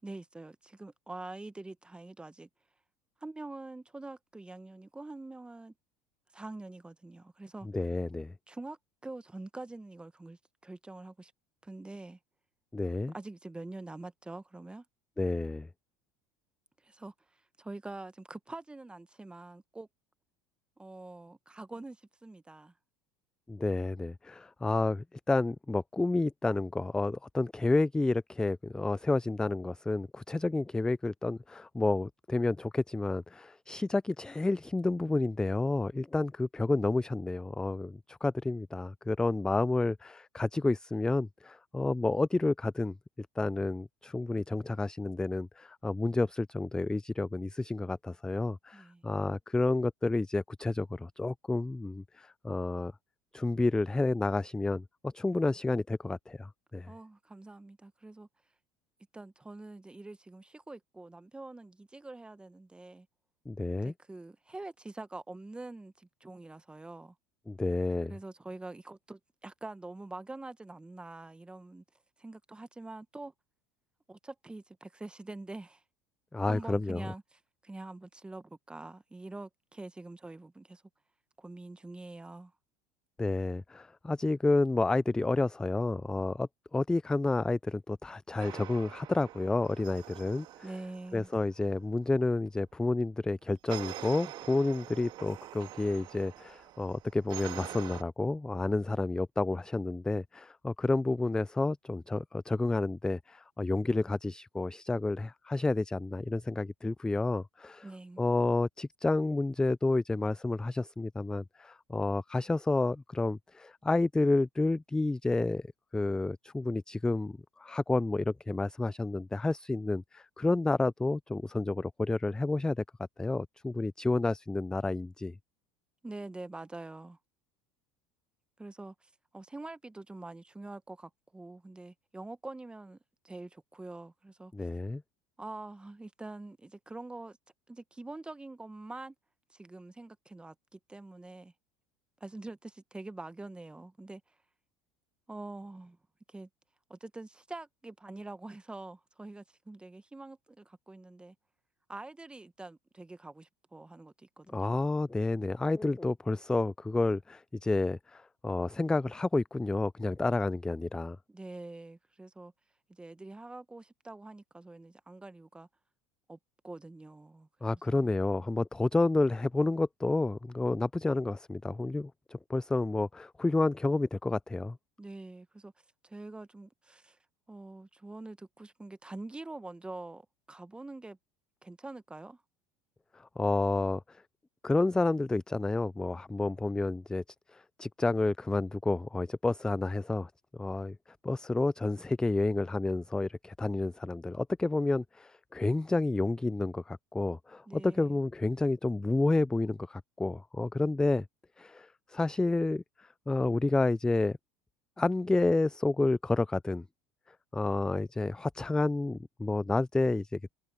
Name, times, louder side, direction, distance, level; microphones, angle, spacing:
voice 1, 0.0-2.5 3.2-5.7 6.3-7.7 8.5-11.3 11.6-12.2 13.1-14.8 16.8-17.1 17.6-19.9 20.8-22.7 48.7-49.0 56.9-58.3 59.1-63.1 63.8-67.1 68.1-71.8 72.2-73.3 74.1-75.8 76.4-80.8 81.4-82.5 90.6-91.3 107.8-108.2 126.0-127.2 128.6-128.9 129.3-133.0 133.2-134.7 135.4-137.4 137.7-139.1 139.5-141.5 142.2-144.2 145.3-146.0 146.3-146.5 146.9-151.3 151.9-154.7 161.3-162.5 162.9-165.7 166.3-166.4 166.6-167.5 167.9-168.1 175.0-175.7 176.0-177.2 177.5-181.2 181.6-182.4 197.7-198.2, right 2 dB, 10° right, 1.3 m, -45 dB
voice 2, 7.7-8.3 12.7-13.1 15.2-15.7 23.5-52.9 53.3-56.9 63.5-63.9 67.5-68.1 76.3-77.1 83.2-90.7 91.1-107.9 108.2-115.6 115.9-122.8 123.2-125.3 134.5-135.0 154.5-161.2 167.6-174.8 183.1-184.2 184.6-187.2 187.5-190.3 190.6-191.0 191.2-201.2 201.6-204.4 205.0-206.8 207.5-210.4, left 2 dB, 10° left, 0.3 m, -30 dB
sound 1, 88.4-91.6 93.7-98.0, right 14 dB, 55° right, 2.4 m, -45 dB
hypercardioid pair, 90°, 9 cm